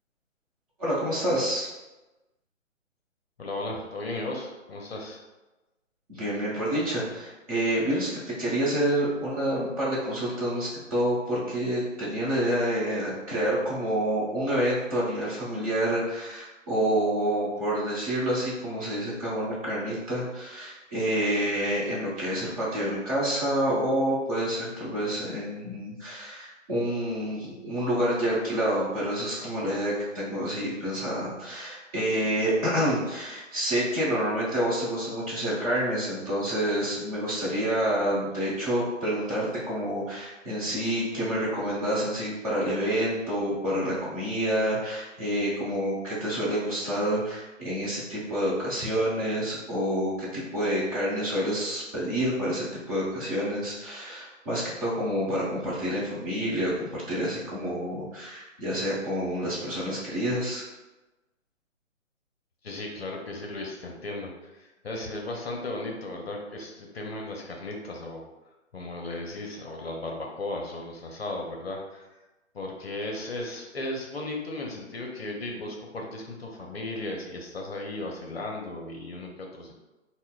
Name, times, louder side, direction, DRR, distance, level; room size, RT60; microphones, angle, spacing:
voice 1, 0.8-1.7 6.1-60.6, equal, 25° right, -7 dB, 1.0 m, -28 dB
voice 2, 3.4-5.2 62.6-68.3 68.7-72.2 72.5-79.7, left 2 dB, 50° left, 0 dB, 0.6 m, -36 dB
5.5 x 2.1 x 2.3 m, 1.1 s
figure-of-eight pair, 145°, 40 cm